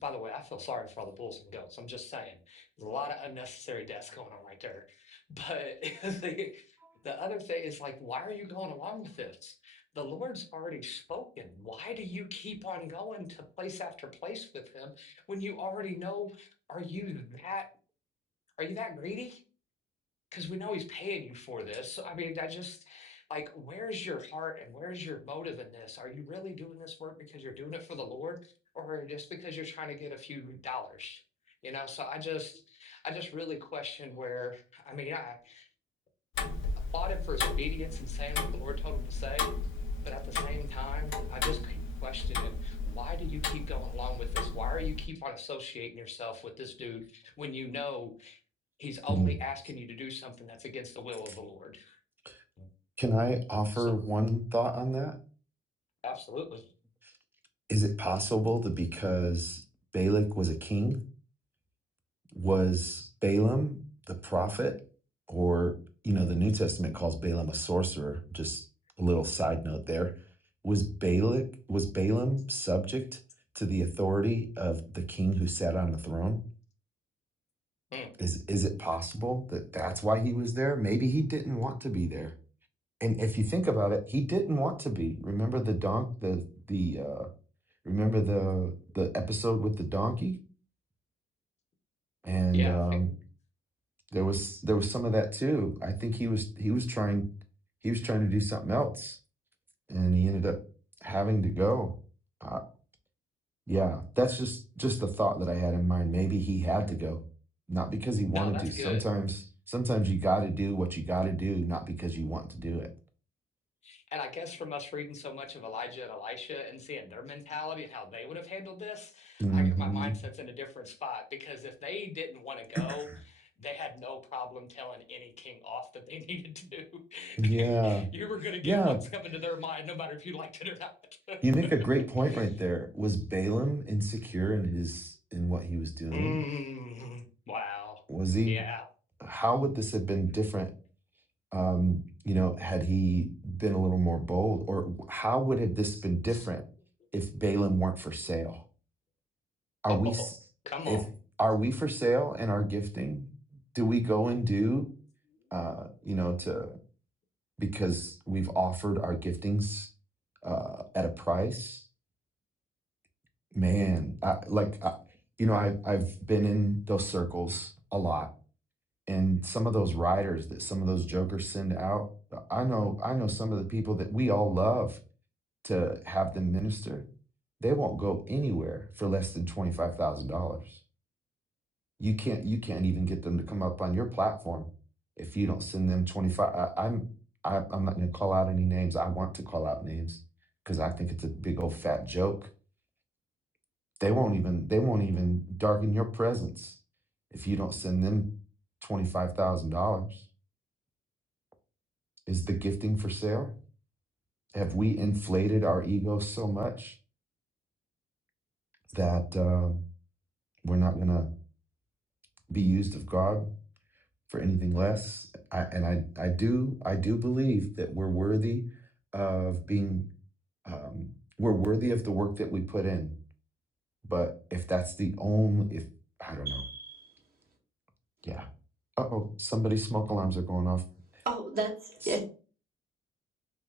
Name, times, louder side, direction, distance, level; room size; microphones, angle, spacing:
voice 1, 0.0-6.8 7.0-17.7 18.6-19.4 20.3-31.2 31.6-35.7 36.9-39.5 40.0-48.4 48.8-52.0 52.6-52.7 53.7-53.9 56.0-56.6 77.9-78.1 92.5-92.8 108.3-109.1 113.8-126.8 127.1-130.9 131.3-131.4 132.3-132.4 136.1-138.0 138.5-138.8 146.3-146.5 149.9-150.0 150.6-151.1, left 4 dB, 35° left, 0.7 m, -40 dB
Tick-tock, 36.3-45.1, left 4 dB, 80° left, 0.6 m, -34 dB
voice 2, 53.0-55.2 57.7-59.6 59.9-61.0 62.4-63.8 64.1-64.8 65.3-65.7 66.0-68.7 69.0-70.1 70.6-73.2 73.5-76.4 78.2-82.3 83.0-87.3 87.9-90.4 92.2-93.1 94.1-97.2 97.8-99.2 99.9-100.6 101.0-101.9 102.4-102.6 103.7-107.2 107.7-109.4 109.7-112.9 119.4-120.1 122.7-122.8 127.4-128.0 128.6-129.0 131.4-136.4 138.1-138.6 139.2-140.7 141.5-146.6 147.1-148.6 149.8-150.3 150.9-151.0 151.4-153.3 153.7-154.9 155.5-156.8 157.6-159.9 160.4-161.8 163.5-165.0 165.4-168.3 169.1-172.1 172.3-175.0 175.6-177.0 177.6-180.8 182.0-184.7 185.2-187.0 187.4-190.2 190.7-192.4 194.0-196.8 197.3-198.2 198.8-200.2 202.3-203.5 204.5-207.0 208.9-209.8 210.6-211.3 212.5-213.5 214.3-218.6 219.1-220.1 220.6-221.1 221.4-223.1 224.1-225.8 226.2-226.6 228.2-228.5 229.0-230.8 232.0-232.2, right 2 dB, 10° right, 0.5 m, -29 dB
voice 3, 226.4-227.1 231.2-232.2, right 2 dB, 50° right, 1.3 m, -34 dB
3.4 x 2.6 x 2.3 m
cardioid pair, 90°, 20 cm